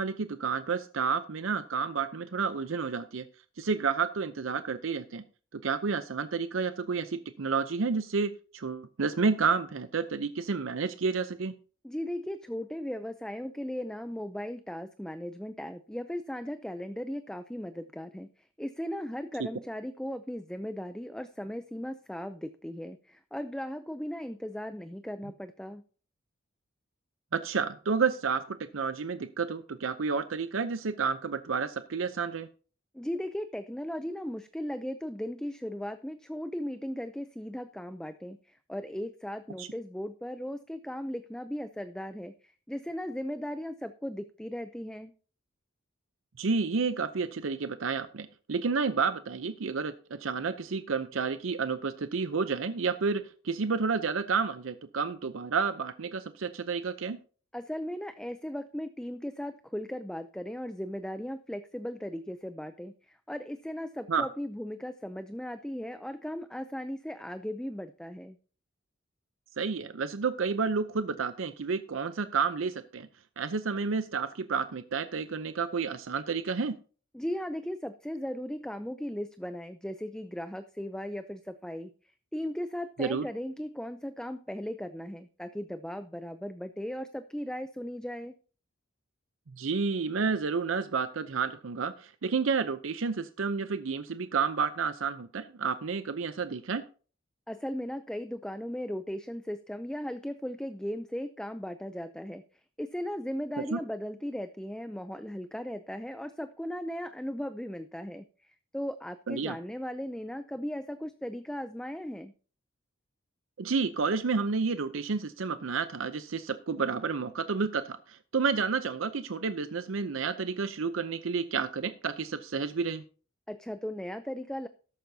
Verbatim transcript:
हालांकि दुकान पर स्टाफ में ना काम बांटने में थोड़ा उलझन हो जाती है, जिससे ग्राहक तो इंतजार करते ही रहते हैं। तो क्या कोई आसान तरीका या फिर कोई ऐसी टेक्नोलॉजी है जिससे छोटे बिजनेस में काम बेहतर तरीके से मैनेज किया जा सके? जी देखिए, छोटे व्यवसायों के लिए ना मोबाइल टास्क मैनेजमेंट ऐप या फिर साझा कैलेंडर ये काफ़ी मददगार है। इससे ना हर ठीक है। कर्मचारी को अपनी जिम्मेदारी और समय सीमा साफ दिखती है और ग्राहक को भी ना इंतजार नहीं करना पड़ता। अच्छा, तो अगर स्टाफ को टेक्नोलॉजी में दिक्कत हो तो क्या कोई और तरीका है जिससे काम का बंटवारा सबके लिए आसान रहे? जी देखिए, टेक्नोलॉजी ना मुश्किल लगे तो दिन की शुरुआत में छोटी मीटिंग करके सीधा काम बांटें और एक साथ अच्छा। नोटिस बोर्ड पर रोज के काम लिखना भी असरदार है, जिससे ना जिम्मेदारियां सबको दिखती रहती हैं। जी, ये काफ़ी अच्छे तरीके बताए आपने। लेकिन ना एक बात बताइए कि अगर अच- अचानक किसी कर्मचारी की अनुपस्थिति हो जाए या फिर किसी पर थोड़ा ज़्यादा काम आ जाए तो कम दोबारा बांटने का सबसे अच्छा तरीका क्या है? असल में ना ऐसे वक्त में टीम के साथ खुलकर बात करें और जिम्मेदारियां फ्लेक्सिबल तरीके से बांटें। और इससे ना सबको हाँ। अपनी भूमिका समझ में आती है और काम आसानी से आगे भी बढ़ता है। सही है। वैसे तो कई बार लोग खुद बताते हैं कि वे कौन सा काम ले सकते हैं। ऐसे समय में स्टाफ की प्राथमिकताएं तय करने का कोई आसान तरीका है? जी हाँ, देखिए सबसे ज़रूरी कामों की लिस्ट बनाएं, जैसे कि ग्राहक सेवा या फिर सफाई। टीम के साथ तय जरूर। करें कि कौन सा काम पहले करना है, ताकि दबाव बराबर बटे और सबकी राय सुनी जाए। जी, मैं ज़रूर ना इस बात का ध्यान रखूंगा। लेकिन क्या रोटेशन सिस्टम या फिर गेम से भी काम बांटना आसान होता है? आपने कभी ऐसा देखा है? असल में ना कई दुकानों में रोटेशन सिस्टम या हल्के फुल्के गेम से काम बांटा जाता है। इससे ना अच्छा। जिम्मेदारियां बदलती रहती हैं, माहौल हल्का रहता है और सबको ना नया अनुभव भी मिलता है। तो आपके बढ़िया। जानने वाले ने ना कभी ऐसा कुछ तरीका आजमाया है? जी, कॉलेज में हमने ये रोटेशन सिस्टम अपनाया था जिससे सबको बराबर मौका तो मिलता था। तो मैं जानना चाहूंगा कि छोटे बिजनेस में नया तरीका शुरू करने के लिए क्या करें ताकि सब सहज भी रहे। अच्छा, तो नया तरीका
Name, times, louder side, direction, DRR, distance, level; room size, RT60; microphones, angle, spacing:
voice 1, 0.0-3.2 3.6-5.2 5.5-11.5 27.3-32.5 39.6-39.7 46.4-57.2 64.1-64.3 69.6-73.1 73.4-76.8 83.0-83.3 89.5-96.8 103.7-103.8 109.3-109.5 113.6-123.0, right 5 dB, 75° right, 11 dB, 0.6 m, -30 dB
voice 2, 11.8-25.8 32.9-45.1 57.5-68.4 77.1-88.3 97.5-102.4 102.8-112.3 123.5-124.7, equal, 5° left, 9 dB, 0.4 m, -37 dB
13.5 x 11.5 x 2.7 m, 0.39 s
head